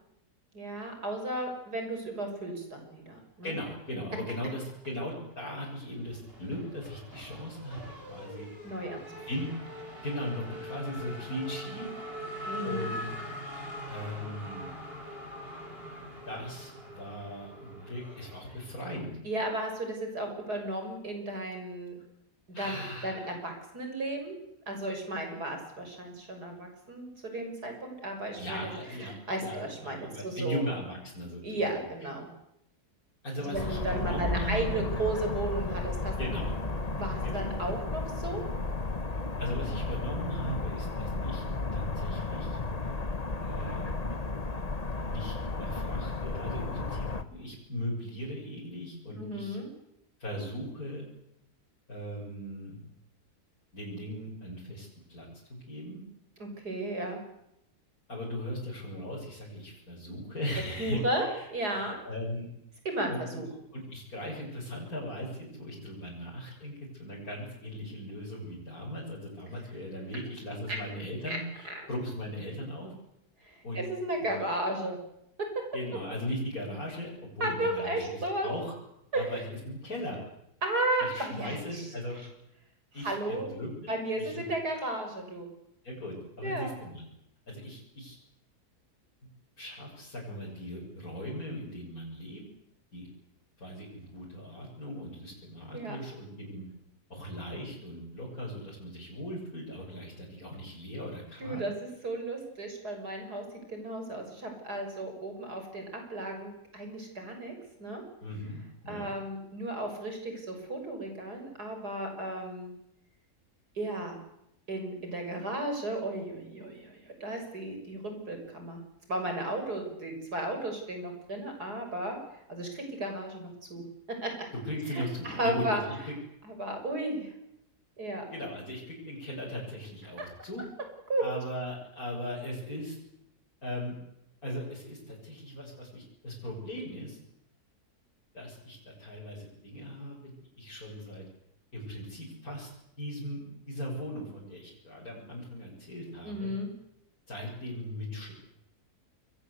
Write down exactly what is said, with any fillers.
Ja, außer wenn du's überfüllst dann wieder, ne? Genau, genau, aber genau das genau da hatte ich eben das Glück, dass ich die Chance hatte, quasi Neu anzufangen. in genau, noch quasi so clean sheet Mhm. und, ähm das war wirklich auch befreiend. Ja, aber hast du das jetzt auch übernommen in dein dann dein Erwachsenenleben? Also, ich meine, warst wahrscheinlich schon erwachsen zu dem Zeitpunkt, aber ich meine jetzt Ja, ja, weißt du, ja, was ich meine jetzt so ein junger so Erwachsener ja, sozusagen. genau. Also, Also, was wenn du ich dann mal deine eigene große Wohnung hattest, hast genau, war's dann genau. auch noch so? Also, was ich übernommen habe, ist, dass ich tatsächlich, ähm, ich überfrachte also, im Prinzip, ich möbliere ähnlich und ich Mhm. versuche, ähm, den Dingen einen festen Platz zu geben. Okay, ja. Aber du hörst ja schon raus, ich sage, ich versuche. Versuche, ja. Ähm, Ist immer 'n und Versuch. und ich greife interessanterweise jetzt, wo ich drüber nachdenke, zu 'ner ganz ähnlichen Lösung wie damals. Also, damals wäre der Weg, ich lasse es meine Eltern probe es meine Eltern auf Es und, ist in der äh Garage. genau, also, nicht die Garage, obwohl Ach in der doch, Garage echt ist so? es auch, aber es ist 'n Keller. Ich Ach, schmeiße Mensch. also, ich Hallo? entrümple Bei mir ist es ich in der Garage, du. ja gut, aber siehst du Ja. mal. Also, ich ich schaffe, sagen wir mal, die Räume, in denen man lebt, die quasi in guter Ordnung und systematisch Ja. und eben auch leicht und locker, sodass man sich wohlfühlt, aber gleichzeitig auch nicht leer oder Du, karg. das ist so lustig, weil mein Haus sieht genauso aus. Ich habe also oben auf den Ablagen eigentlich gar nix, ne? Mhm, mhm. Ähm, nur auf richtig so Fotoregalen, aber, ähm, ja, in in der Garage, ui, ui, ui, ui, da ist die die Rümpelkammer. Zwar meine Auto die zwei Autos stehen noch drinnen, aber also, ich kriege die Garage noch zu. Du kriegst sie noch zu. Ja gut, also, Aber ich kriege aber ui, ja. Genau, also, ich kriege den Keller tatsächlich auch zu, Gut. aber aber es ist, ähm also, es ist tatsächlich was, was mich das Problem ist dass ich da teilweise Dinge habe, die ich schon seit im Prinzip fast diesem dieser Wohnung, von der ich grade am Anfang erzählt habe, Mhm. seitdem mitschleppe.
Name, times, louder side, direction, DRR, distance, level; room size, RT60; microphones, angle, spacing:
voice 1, 0.5-3.6 8.6-9.1 12.5-12.9 19.2-21.9 22.6-24.4 24.7-28.7 29.3-30.6 31.4-32.3 33.4-36.1 36.7-38.4 49.2-49.7 56.4-57.2 60.8-62.0 62.9-63.5 70.7-70.8 71.3-71.4 71.7-71.8 73.4-75.0 75.6-75.7 77.4-78.5 79.1-79.3 80.6-81.9 83.0-83.5 83.9-85.5 86.4-86.7 95.7-96.0 101.4-101.7 102.0-107.5 107.8-108.0 108.9-112.7 113.8-114.2 114.7-118.8 119.1-122.2 122.5-123.8 124.2-124.3 124.9-125.8 126.4-127.3 128.0-128.2 130.2-130.3 131.1-131.2 146.2-146.7, right 1 dB, 75° right, 4 dB, 7.0 m, -34 dB
voice 2, 3.4-7.8 8.1-8.5 9.3-9.5 10.0-11.9 12.6-13.1 13.9-14.8 16.3-19.1 22.5-23.4 28.4-29.1 29.4-31.4 31.8-32.1 33.2-34.9 36.2-36.5 37.2-37.5 39.4-41.4 41.7-42.6 43.4-43.9 45.0-49.6 50.2-51.1 51.9-52.8 53.7-56.0 58.1-61.4 61.7-62.5 63.1-63.4 63.7-66.7 67.0-72.9 73.6-73.8 74.2-74.4 75.7-78.7 79.1-80.2 81.0-82.2 82.9-84.5 85.8-87.1 87.5-88.2 89.6-92.4 92.9-93.1 93.6-96.6 97.1-101.7 108.2-109.1 124.5-126.1 128.3-130.6 131.2-133.0 133.6-134.0 134.4-137.2 138.3-141.2 141.7-142.7 143.0-146.5 147.3-148.3, equal, 65° left, -5 dB, 7.3 m, -38 dB
Race car auto racing / Accelerating revving vroom, 4.0-5.0 5.3-19.0, equal, 35° right, 7.0 m, -43 dB
sound 1, 33.5-47.2, left 3 dB, 25° left, 1.3 m, -33 dB
28.5 x 22.5 x 8.3 m, 0.82 s
omnidirectional pair, 1.7 m